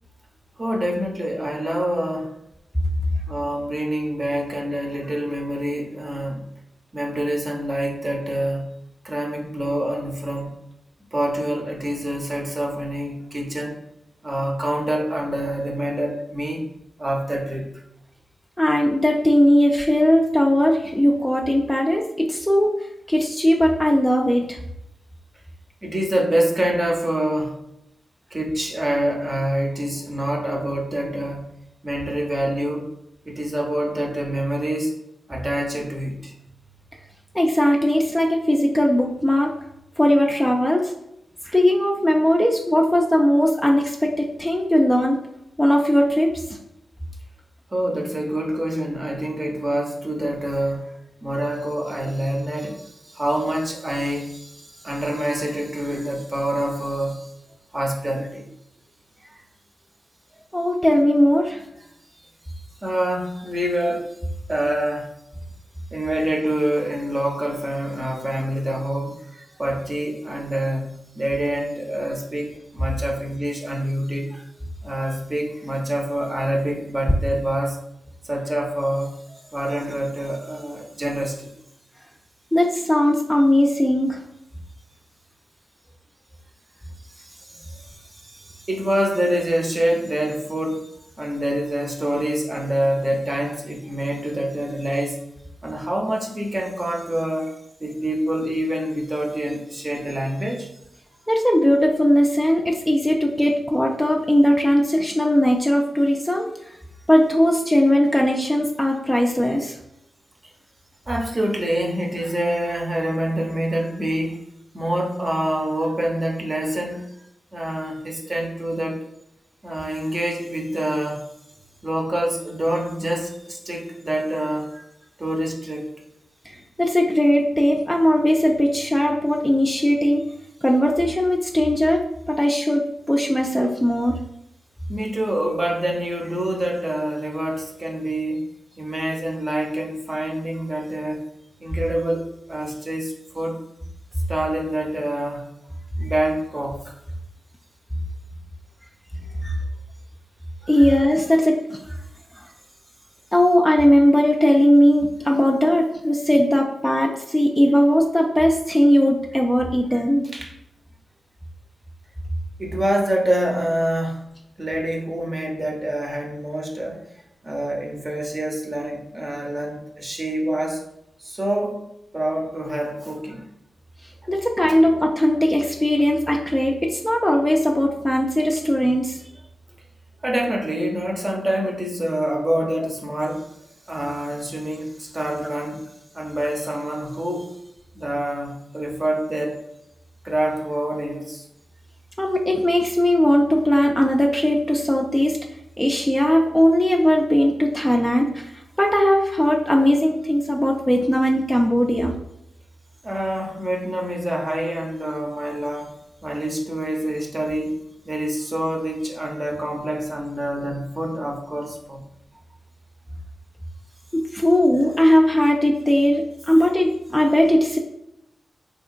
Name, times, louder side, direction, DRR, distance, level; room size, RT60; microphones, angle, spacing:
voice 1, 0.6-2.3 3.3-6.5 6.9-8.8 9.0-10.5 11.1-13.8 14.2-16.7 17.0-17.8 25.8-27.6 28.3-31.5 31.8-32.9 33.2-34.9 35.3-36.3 47.7-57.3 57.7-58.5 59.2-59.4 62.8-64.2 64.5-65.1 65.9-74.4 74.8-77.8 78.2-81.5 87.1-90.9 91.2-95.2 95.6-97.5 97.8-100.7 111.1-114.4 114.7-117.1 117.5-119.1 119.6-121.2 121.8-124.8 125.2-125.9 134.9-138.5 138.8-141.2 141.6-143.6 144.3-145.5 146.0-147.0 150.8-150.9 152.4-152.5 160.3-160.5 162.6-164.2 164.6-167.0 167.4-170.8 171.2-171.8 172.1-173.4 174.2-174.3 174.7-174.8 180.2-183.6 183.9-185.8 186.1-187.5 187.9-189.6 190.2-191.5 203.0-205.9 206.2-207.8 208.0-212.0, right 1 dB, 35° right, 0 dB, 0.8 m, -26 dB
voice 2, 18.6-22.7 23.1-24.6 37.3-39.5 40.0-40.9 41.4-45.2 45.6-46.6 60.5-61.6 82.5-84.2 101.3-106.5 107.1-109.8 126.5-130.2 130.6-132.0 132.3-134.2 149.4-149.6 150.7-151.8 153.3-160.2 174.3-179.2 192.2-195.4 195.8-198.5 198.8-202.1 214.1-217.8, equal, 5° left, 0 dB, 0.4 m, -19 dB
3.4 x 2.9 x 2.5 m, 0.84 s
cardioid pair, 55°, 0 cm